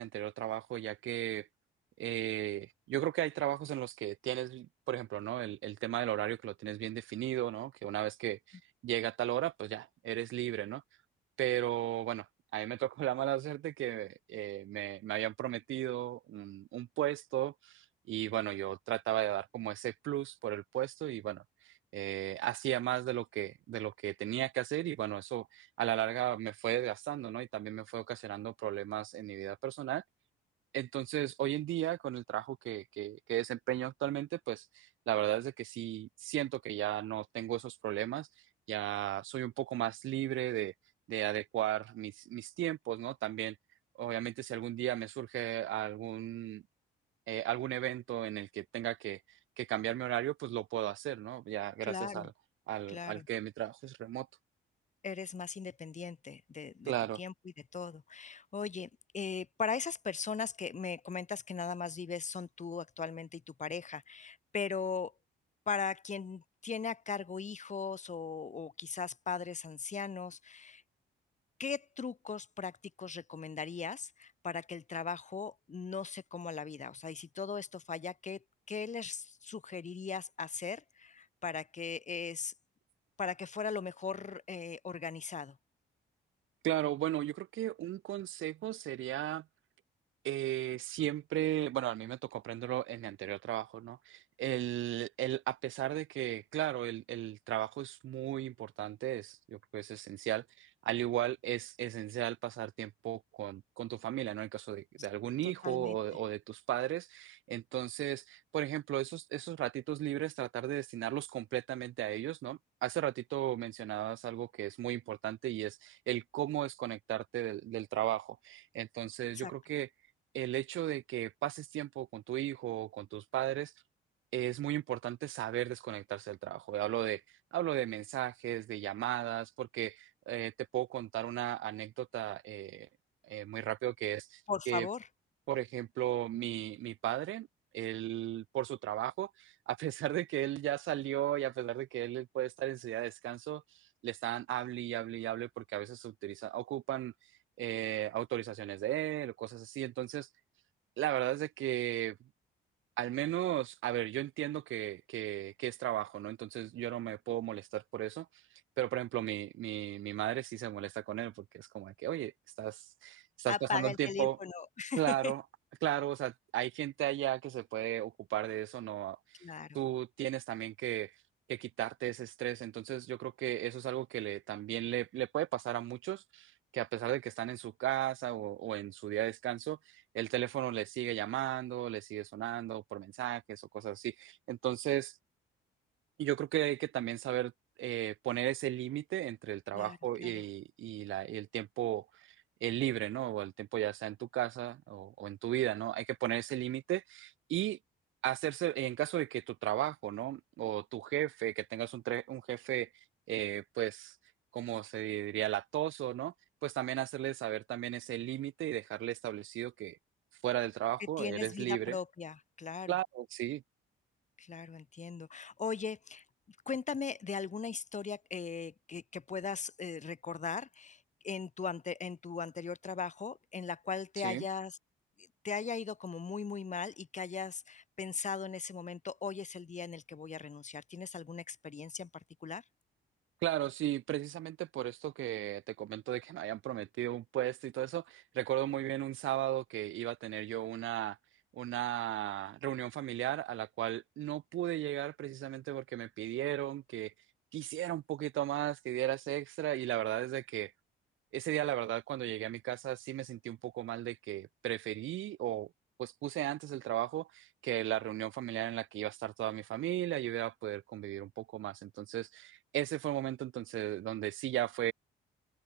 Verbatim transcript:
anterior trabajo, ya que, eh, yo creo que hay trabajos en los que tienes, por ejemplo, ¿no? El el tema del horario que lo tienes bien definido, ¿no? Que una vez que llega a tal hora, pues ya, eres libre, ¿no? Pero bueno, a mí me tocó la mala suerte que, eh, me me habían prometido un un puesto y bueno, yo trataba de dar como ese plus por el puesto y bueno, eh, hacía más de lo que de lo que tenía que hacer y bueno, eso a la larga me fue desgastando, ¿no? Y también me fue ocasionando problemas en mi vida personal. Entonces, hoy en día, con el trabajo que que que desempeño actualmente, pues, la verdad es de que sí siento que ya no tengo esos problemas, ya soy un poco más libre de de adecuar mis mis tiempos, ¿no? También, obviamente, si algún día me surge algún, eh, algún evento en el que tenga que que cambiar mi horario, pues, lo puedo hacer, ¿no? Ya gracias Claro, al al al claro. que mi trabajo es remoto. Eres más independiente de de tu Claro. tiempo y de todo. Oye, eh, para esas personas que me comentas que nada más vives son tú actualmente y tu pareja, pero para quien tiene a cargo hijos o o quizás padres ancianos, ¿qué trucos prácticos recomendarías para que el trabajo no se coma la vida? O sea, y si todo esto falla, ¿qué qué les sugerirías hacer para que es para que fuera lo mejor, eh, organizado? Claro, bueno, yo creo que un consejo sería, eh, siempre, bueno, a mí me tocó aprenderlo en mi anterior trabajo, ¿no? El el a pesar de que, claro, el el trabajo es muy importante, es yo creo que es esencial, al igual es esencial pasar tiempo con con tu familia, ¿no? En caso de de algún hijo o de Totalmente. o de tus padres. Entonces, por ejemplo, esos esos ratitos libres, tratar de destinarlos completamente a ellos, ¿no? Hace ratito mencionabas algo que es muy importante y es el cómo desconectarte del del trabajo. Entonces, yo creo Exacto. que el hecho de que pases tiempo con tu hijo o con tus padres, es muy importante saber desconectarse del trabajo. Hablo de hablo de mensajes, de llamadas, porque, eh, te puedo contar una anécdota, eh eh, muy rápido, que es Por que, favor. por ejemplo, mi mi padre, él, por su trabajo, a pesar de que él ya salió y a pesar de que él puede estar en su día de descanso, le están hable y hable y hable, porque a veces utiliza ocupan, eh, autorizaciones de él o cosas así. Entonces, la verdad es de que, al menos, a ver, yo entiendo que que que es trabajo, ¿no? Entonces, yo no me puedo molestar por eso, pero, por ejemplo, mi mi mi madre sí se molesta con él, porque es como de que: "Oye, estás estás pasando Apaga el el tiempo". teléfono. Claro, claro, o sea, hay gente allá que se puede ocupar de eso, ¿no? Claro. Tú tienes también que que quitarte ese estrés. Entonces, yo creo que eso es algo que le también le le puede pasar a muchos, que a pesar de que están en su casa o o en su día de descanso, el teléfono les sigue llamando, les sigue sonando por mensajes o cosas así. Entonces, yo creo que hay que también saber, eh, poner ese límite entre el Claro, trabajo claro. y y la y el tiempo, eh, libre, ¿no? O el tiempo, ya sea en tu casa o o en tu vida, ¿no? Hay que poner ese límite y hacerse en caso de que tu trabajo, ¿no? O tu jefe, que tengas un tre un jefe, eh, pues, como se diría, latoso, ¿no? Pues, también hacerle saber también ese límite y dejarle establecido que fuera del Que trabajo tienes eres vida libre. propia, claro. Claro, sí. Claro, entiendo. Oye, cuéntame de alguna historia, eh, que que puedas, eh, recordar en tu ante en tu anterior trabajo, en la cual te Sí. hayas te haya ido como muy, muy mal y que hayas pensado en ese momento: "Hoy es el día en el que voy a renunciar", ¿tienes alguna experiencia en particular? Claro, sí, precisamente por esto que te comento de que me habían prometido un puesto y todo eso, recuerdo muy bien un sábado que iba a tener yo una una reunión familiar a la cual no pude llegar precisamente porque me pidieron que que hiciera un poquito más, que diera ese extra, y la verdad es de que ese día, la verdad, cuando llegué a mi casa, sí me sentí un poco mal de que preferí o, pues, puse antes el trabajo que la reunión familiar en la que iba a estar toda mi familia y yo iba a poder convivir un poco más. Entonces, ese fue el momento, entonces, donde sí ya fue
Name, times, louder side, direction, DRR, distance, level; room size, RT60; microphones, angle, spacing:
voice 1, 0.0-1.5 2.0-10.8 11.4-12.3 12.5-21.4 21.9-30.0 30.7-38.3 38.7-40.7 41.1-43.6 44.0-46.6 47.3-49.2 49.6-52.3 52.7-54.3 56.9-57.2 86.6-89.4 90.2-119.9 120.3-123.7 124.3-127.2 127.5-132.9 133.3-134.4 134.7-134.9 135.5-137.5 137.7-143.6 144.0-147.1 147.6-150.3 151.0-152.2 153.0-158.3 158.8-162.3 162.6-164.4 165.0-165.4 165.8-169.4 169.7-171.1 171.5-185.1 186.2-187.5 187.8-192.3 192.6-197.8 198.2-202.9 203.3-204.1 204.5-206.3 206.6-210.0 210.4-212.0 212.9-213.6 224.2-224.4 233.4-241.2 241.5-247.1 247.5-250.7 251.3-255.7 256.0-264.9, right 13 dB, 80° right, 3.7 m, -35 dB
voice 2, 51.8-52.3 52.9-53.3 55.0-56.9 57.2-57.3 57.7-58.9 59.1-65.1 65.7-70.8 71.6-78.4 78.7-82.5 83.2-85.6 105.4-106.0 119.4-119.5 134.5-135.1 163.5-165.3 169.4-169.8 189.7-190.4 211.2-213.0 214.4-216.2 216.7-221.0 221.2-224.8 225.4-232.1 232.4-232.6, left 5 dB, 35° left, 2.5 m, -39 dB
open air
cardioid pair, 90°, 20 cm